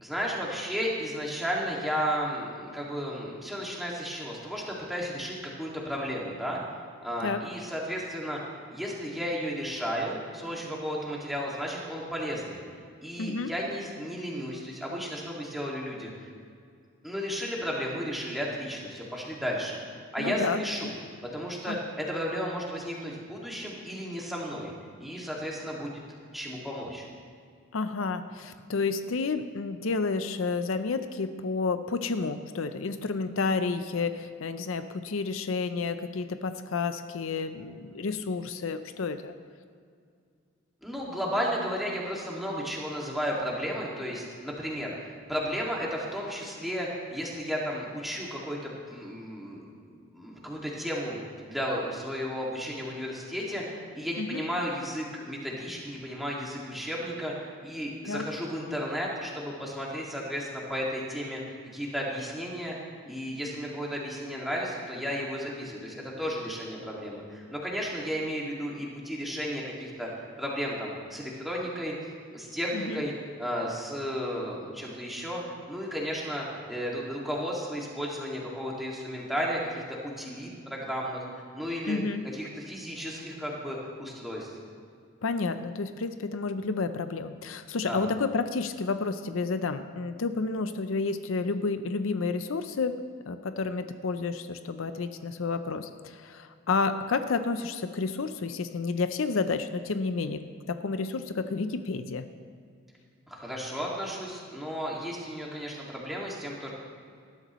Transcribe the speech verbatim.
Знаешь, вообще, изначально я, м, как бы, м, всё начинается с чего? С того, что я пытаюсь решить какую-то проблему, да. А, Так. и, соответственно, если я её решаю с помощью какого-то материала, значит, он полезный. И Мгм. я не з не ленюсь. То есть обычно что бы сделали люди? Ну, решили проблему и решили. Отлично, всё, пошли дальше. А Ну я да. запишу, потому что Ага. эта проблема может возникнуть в будущем или не со мной, и, соответственно, будет чему помочь. Ага. То есть ты, м, делаешь, э, заметки по почему? Что это? Инструментарий, э, э, не знаю, пути решения, какие-то подсказки, м, ресурсы? Что это? Ну, глобально говоря, я просто много чего называю проблемой. То есть, например, проблема- это в том числе, если я там учу какой-то, м, м, какую-то тему для своего обучения в университете, и я не Мгм. понимаю язык методички, не понимаю язык учебника, и Так. захожу в интернет, чтобы посмотреть, соответственно, по этой теме какие-то объяснения. И если мне какое-то объяснение нравится, то я его записываю. То есть это тоже решение проблемы. Но, конечно, я имею в виду и пути решения каких-то проблем там с электроникой, с Мгм. техникой, а, с, э, чем-то еще. Ну и, конечно, э, ру руководство использования какого-то инструментария, каких-то утилит программных, ну или Мгм. каких-то физических как бы устройств. Понятно. То есть, в принципе, это может быть любая проблема. Слушай, а вот Да. такой практический вопрос тебе задам. М, ты упомянул, что у тебя есть, э, любые любимые ресурсы, э, которыми ты пользуешься, чтобы ответить на свой вопрос. А как ты относишься к ресурсу, естественно, не для всех задач, но тем не менее, к такому ресурсу, как Википедия? Хорошо отношусь, но есть у неё, конечно, проблемы с тем, то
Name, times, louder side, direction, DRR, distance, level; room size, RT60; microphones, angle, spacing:
voice 1, 0.0-6.6 7.0-8.4 8.7-12.6 13.0-16.3 17.0-19.8 20.1-21.0 21.3-24.7 25.0-26.0 26.3-27.1 40.8-49.6 49.9-62.8 63.1-71.9 72.3-73.1 73.4-82.0 82.3-84.5 87.8-88.1 103.3-106.7, equal, ahead, -4 dB, 2.1 m, -33 dB
voice 2, 13.2-13.5 20.2-20.9 21.7-21.8 27.7-39.3 54.2-54.4 58.1-58.3 72.7-73.0 81.9-82.3 85.2-102.3, left 4 dB, 75° left, 10 dB, 0.6 m, -30 dB
18.5 x 12.0 x 3.1 m, 2.2 s
head